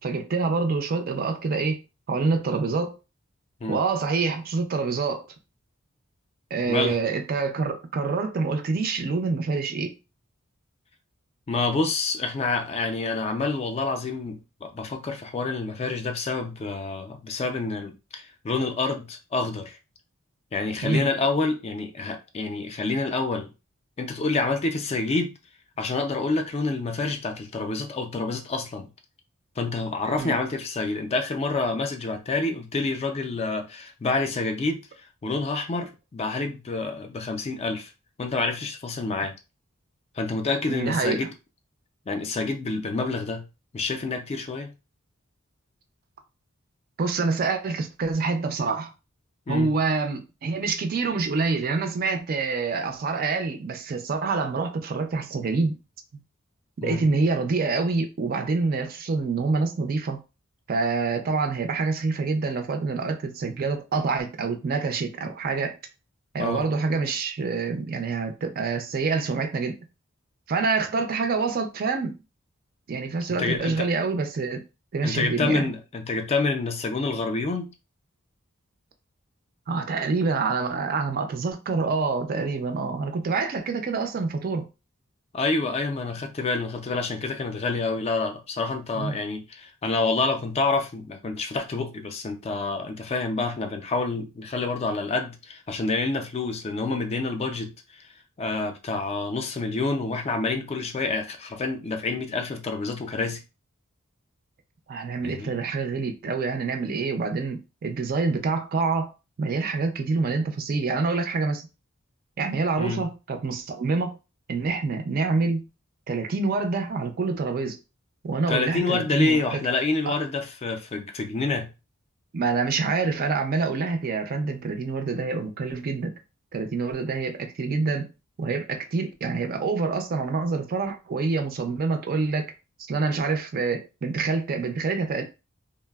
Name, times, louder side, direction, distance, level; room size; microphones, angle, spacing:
voice 1, 0.0-1.8 2.1-3.0 3.7-5.2 6.5-9.9 20.8-21.1 30.2-30.3 40.7-41.3 47.0-48.9 49.5-55.8 56.8-60.2 60.7-65.8 66.3-69.8 70.5-72.1 72.9-74.6 74.9-75.6 79.7-84.7 88.9-89.2 104.9-109.1 109.4-111.6 112.4-114.2 114.5-115.6 116.1-117.8 118.2-119.6 120.1-120.2 122.3-126.1 126.5-128.1 128.4-132.5 132.9-135.2, right 4 dB, 45° right, 0.4 m, -26 dB
voice 2, 6.6-7.0 11.5-19.8 20.5-23.5 24.0-25.3 25.8-28.9 29.6-37.9 38.2-39.3 40.1-41.3 42.1-43.5 43.7-44.7 49.5-49.8 56.8-57.0 66.4-66.6 73.3-73.9 75.0-77.7 85.3-98.1 98.4-103.4 105.2-105.6 112.8-113.1 118.5-121.7, left 3 dB, 30° left, 0.3 m, -28 dB
3.0 x 2.0 x 2.2 m
head